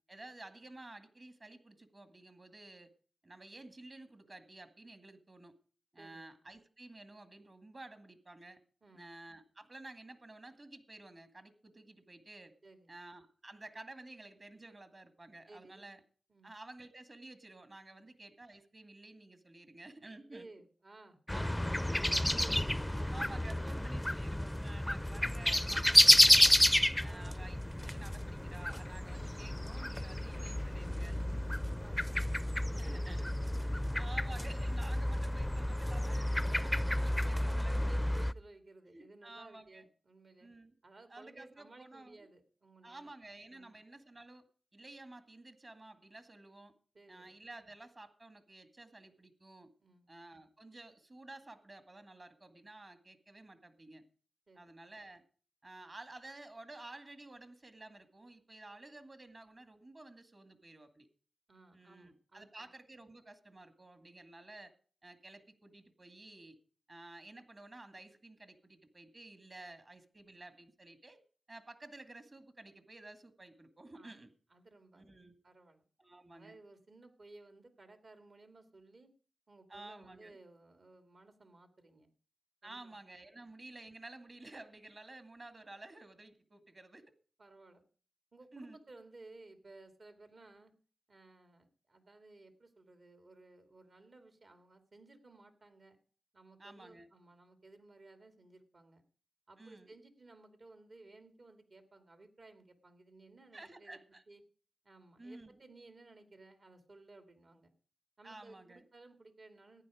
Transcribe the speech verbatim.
ஏதாவது அதிகமா அடிக்கடி சளி பிடிச்சுக்கும் அப்படிங்கும்போது, நம்ம ஏன் சில்லுன்னு குடுக்காட்டி அப்படின்னு எங்களுக்கு தோணும். அ சரி. ஐஸ்கிரீம் வேணும் அப்படின்னு ரொம்ப அடம் பிடிப்பாங்க. அ ம். அப்பலாம் நாங்க என்ன பண்ணுவோம்னா, தூக்கிட்டு போயிருவோங்க. கடைக்கு தூக்கிட்டு போயிட்டு, சரி, அ அந்த கடை வந்து எங்களுக்கு தெரிஞ்சவங்களா தான் இருப்பாங்க. சரி. அதனால ம். அ அவங்கள்ட்ட சொல்லி வச்சுருவோம். நாங்க வந்து கேட்டா ஐஸ்கிரீம் இல்லைன்னு நீங்க சொல்லிருங்க. சரி. ஆ. ஆமாங்க. ஃபோன் பண்ணி சொல்லிருவோம். அ நாங்க வரங்க பக்கத்து வீட்ல அ அவ ஐஸ் மிஷின் அடம் பிடிக்கிறா. நாங்க வந்து கேட்குறோம். நீங்க வந்து இல்லைன்னு சொல்லிருங்க. ஆமாங்க. நாங்க மட்டும் போய் சொன்னது இல்லாம, அவங்களும் கேட்பாங்களேன்னு. சேர்த்து போய் சொல்ல வைக்கிறது. இது நல்ல ஆமாங்க. ஐடியா. உண்மையிலே. ம். அதாவது குழந்தைய அதுக்கப்புறம் சமாளிக்க போனோம். முடியாது உங்கனால. ஆமாங்க. ஏன்னா ம். நம்ம என்ன சொன்னாலும், "இல்லையாம்மா, தீந்துருச்சாம்மா" அப்படிலாம் சொல்லுவோம். அ சரி. "இல்ல அதெல்லாம் சாப்பிட்டா உனக்கு எச்சா சளி பிடிக்கும். ம். அ கொஞ்சம் சூடா சாப்பிடு. அப்பதான் நல்லாருக்கும்." அப்படின்னா கேட்கவே மாட்டாப்டிங்க. சரி. அதனால அ ஆல் அதாவது ஒட ஆல்ரெடி உடம்பு சரியில்லாம இருக்கும். இப்ப இது அழுகும்போது என்ன ஆகும்னா, ரொம்ப வந்து சோர்ந்து போயிருவாப்டி. ஆ, ம். ஆமா. அத அதுதான். பார்க்கறக்கே ரொம்ப கஷ்டமா இருக்கும் அப்படிங்கிறனால, அ கெளப்பி கூட்டிட்டு போயி, அ என்ன பண்ணுவோம்னா, அந்த ஐஸ்கிரீம் கடைக்கு கூட்டிட்டு போயிட்டு, "இல்ல ஐஸ்கிரீம் இல்ல" அப்படின்னு சொல்லிட்டு, அ பக்கத்துல இருக்கிற சூப்பு கடைக்கு போய் ஏதாவது சூப் வாங்கி குடுப்போம். ஆ. அது ரொம்ப ம். பரவால்ல. ஆமாங்க. அதாவது ஒரு சின்ன பொய்ய வந்து கடைக்காரர் மூலியமா சொல்லி, உங்க பொண்ண வந்து ஆமாங்க. அ மனச மாத்துறீங்க. ரொம்ப ஆமாங்க. ஏன்னா முடியல, எங்கனால முடியல அப்படிங்கிறனால மூணாவது ஒரு ஆள உதவிக்கு கூப்பிட்டுக்கிறது. பரவால்ல. உங்க குடும்பத்தில வந்து இப்ப சில பேர்லாம் அ அதாவது எப்படி சொல்றது? ஒரு ஒரு நல்ல விஷயம் அவங்க செஞ்சிருக்க மாட்டாங்க. நமக்கு வந்து ஆமாங்க. ஆமா நமக்கு எதிர்மறையா தான் செஞ்சிருப்பாங்க. அப்படி ம். செஞ்சுட்டு நம்மகிட்ட வந்து வேணும்க்கே வந்து கேட்பாங்க. அபிப்பிராயம் கேட்பாங்க. "இது நீ என்ன நினைக்கிற இத பத்தி?" ஆமா. "இத ம். பத்தி நீ என்ன நினைக்கிற? அத சொல்லு" அப்படின்னுவாங்க. நமக்கு அது ஆமாங்க. பிடிச்சாலும் பிடிக்கலனாலும்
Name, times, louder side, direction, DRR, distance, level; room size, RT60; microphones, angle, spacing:
voice 1, 0.1-2.9 3.2-5.5 5.9-8.6 8.9-12.5 12.9-16.0 16.4-20.5 21.3-21.5 23.1-26.6 27.0-31.5 32.8-33.3 33.9-37.8 38.8-39.9 40.4-40.7 41.1-42.3 42.8-44.4 44.7-46.7 47.1-49.7 50.1-54.0 54.6-55.2 55.6-61.1 61.7-64.7 65.0-66.6 66.9-71.2 71.5-74.3 74.9-75.4 76.0-76.6 79.7-80.4 82.6-87.1 88.5-88.8 96.6-97.1 99.6-99.9 103.5-104.2 105.2-105.6 108.2-108.8, right 2 dB, 45° right, 9 dB, 2.1 m, -52 dB
voice 2, 6.0-6.3 8.8-9.1 12.6-12.9 15.5-15.8 16.3-16.5 17.9-18.0 20.3-21.5 21.8-23.2 27.0-27.5 31.8-32.2 32.6-33.9 34.9-35.2 36.5-36.8 37.4-40.5 40.8-43.1 43.5-43.8 46.9-47.3 49.8-50.1 54.5-54.7 61.5-62.7 73.9-74.2 74.5-75.1 75.4-75.8 76.3-79.1 79.5-82.1 82.6-83.0 83.4-83.5 87.4-87.8 88.3-90.7 91.1-96.0 96.3-99.0 99.5-104.0 104.3-104.4 104.8-107.7 108.2-109.8, right 2 dB, 65° right, 7 dB, 2.4 m, -58 dB
sound 1, 21.3-38.3, left 1 dB, 10° left, 0.5 m, -30 dB
14.5 x 10.0 x 4.9 m, 0.42 s
cardioid pair, 45°, 0 cm